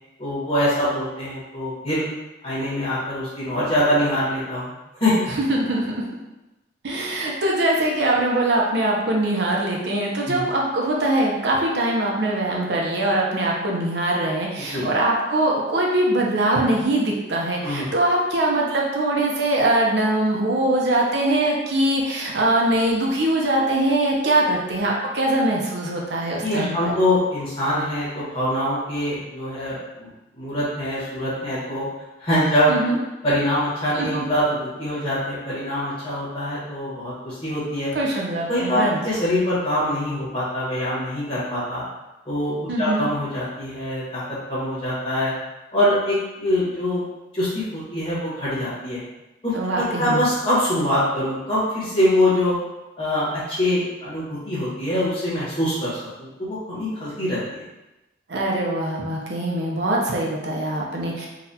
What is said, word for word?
तो वो ऐसा बोलते हैं, तो फिर आईने में आकर उस दिन और ज़्यादा निहार लेता हूँ। तो जैसे कि आपने बोला अपने आप को निहार लेते हैं, तो जब अब होता है काफ़ी टाइम आपने व्यायाम कर लिया और अपने आप को निहार रहे हैं जी। और आपको कोई भी बदलाव नहीं दिखता है, हुँ, तो आप क्या मतलब थोड़े से अ, न वो हो जाते हैं कि अ, नहीं दुखी हो जाते हैं या क्या करते हैं? आपको कैसा महसूस होता है उस नहीं, टाइम हम पर? तो इंसान हैं, तो भावनाओं के जो है उम, मूरत हैं, सूरत हैं, तो जब हुँ, हुँ। परिणाम अच्छा हुँ, नहीं हुँ। होता, तो दुखी हो जाते हैं, परिणाम अच्छा होता है, तो बहुत खुशी होती है। खुश हो तो कई जाते हैं, बार हाँ जैसे जी। शरीर पर काम नहीं हो पाता, व्यायाम नहीं कर पाता, तो हुँ, ऊर्जा हुँ। कम हो जाती है, ताकत कम हो जाता है और एक जो चुस्ती फुर्ती है, वो घट जाती है। तो फिर लगता है वाक़ई में। बस कब शुरुआत करूँ? कब फिर से वो जो अ, अच्छी अनुभूति होती है, उसे महसूस कर सकूँ, तो वो कमी खलती रहती है। अरे वाह! वाक़ई में बहुत सही बताया आपने।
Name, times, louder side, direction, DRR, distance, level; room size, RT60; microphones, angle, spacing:
voice 1, 0.2-2.0 2.4-5.3 10.2-10.4 14.7-14.9 17.6-17.9 26.4-31.9 32.2-32.7 33.2-37.9 38.5-41.8 42.2-45.3 45.7-47.0 47.3-49.0 49.4-52.6 53.0-57.6, left 1 dB, 30° left, -9 dB, 1.4 m, -24 dB
voice 2, 5.5-6.0 6.8-26.9 32.7-33.0 33.9-34.1 37.9-39.0 42.7-43.0 49.5-50.2 58.3-61.3, right 1 dB, 65° right, -2 dB, 0.6 m, -22 dB
4.0 x 2.3 x 2.7 m, 1.0 s
head